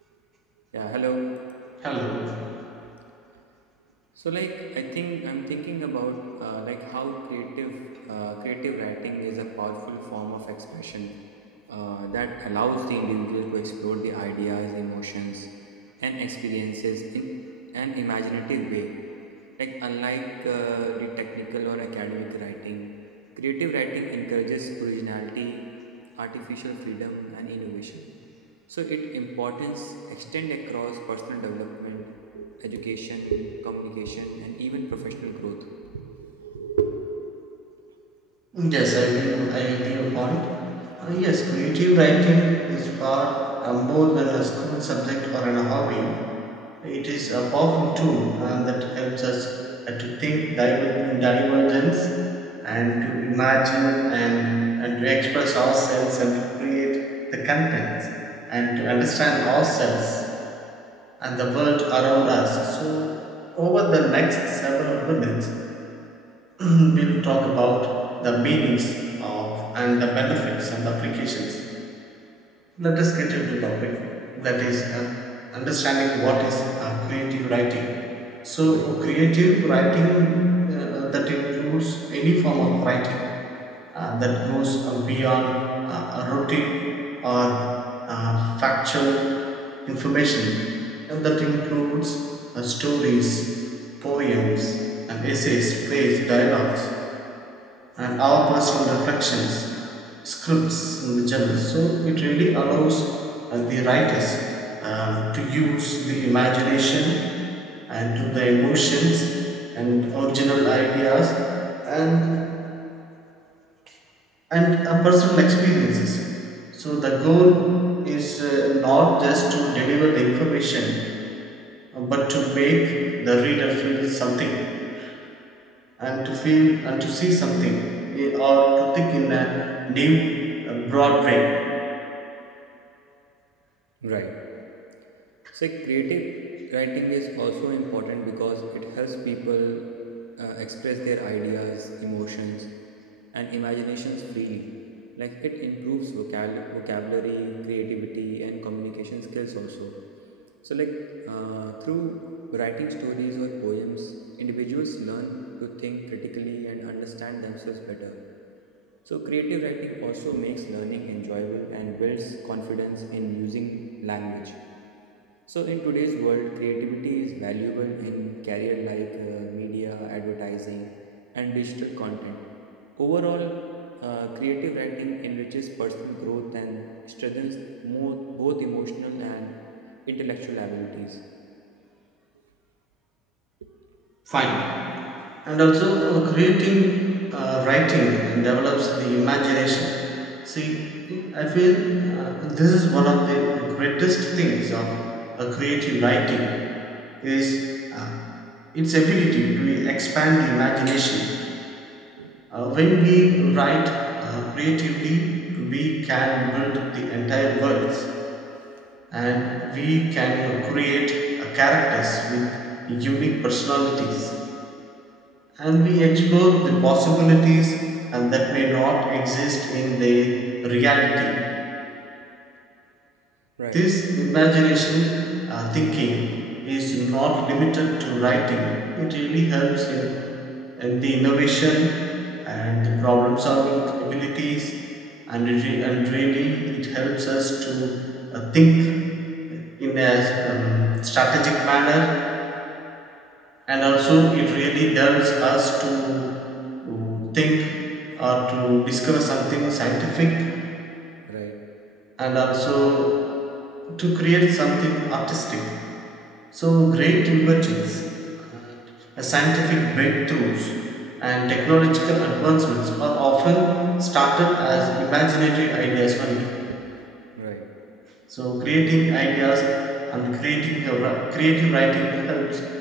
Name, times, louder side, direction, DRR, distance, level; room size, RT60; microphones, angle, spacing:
voice 1, 0.7-1.3 4.2-7.8 8.0-11.1 11.7-15.5 16.0-17.3 17.7-18.9 19.6-22.9 23.4-25.7 26.2-28.1 28.7-32.1 32.3-35.6 35.9-36.9 47.2-47.4 49.7-49.8 78.2-78.9 134.0-134.4 135.5-136.3 136.7-139.9 140.4-142.7 143.3-144.7 145.2-149.9 150.6-151.0 151.3-152.2 152.5-154.1 154.4-158.1 159.1-164.5 165.5-170.9 171.3-172.4 173.0-173.6 174.0-179.6 180.1-181.2 202.2-202.4 223.6-223.8 244.0-244.3 251.2-251.6 266.7-266.9 267.4-267.7, right 6 dB, 85° right, 8 dB, 0.3 m, -29 dB
voice 2, 1.8-2.5 38.5-40.7 41.0-46.3 46.8-49.5 49.9-52.1 52.6-57.0 57.3-58.0 58.5-60.2 61.2-63.2 63.5-65.5 66.6-71.6 72.8-74.0 74.4-75.2 75.5-77.9 78.4-83.2 83.9-86.9 87.2-87.7 88.1-89.3 89.9-90.7 91.1-92.2 92.5-93.4 94.0-94.8 95.1-96.9 98.0-99.7 100.2-103.1 103.5-104.4 104.8-107.3 107.9-109.4 109.7-111.5 111.9-112.5 114.5-116.2 116.7-121.1 121.9-124.6 125.0-125.1 126.0-130.3 130.6-131.5 184.3-184.8 185.4-195.0 195.4-196.6 197.2-197.6 197.9-198.2 198.7-201.3 202.5-208.1 209.1-212.6 212.9-214.3 215.6-221.4 223.7-230.3 230.8-232.1 232.4-234.7 235.3-238.0 238.3-239.1 239.5-242.2 243.7-246.4 246.8-247.8 248.2-250.6 252.2-253.3 253.9-255.8 256.5-258.0 258.4-258.8 259.2-260.8 261.2-266.5 268.3-272.6, right 2 dB, 45° right, 0 dB, 1.0 m, -21 dB
8.2 x 3.3 x 5.9 m, 2.9 s
hypercardioid pair, 65°, 0 cm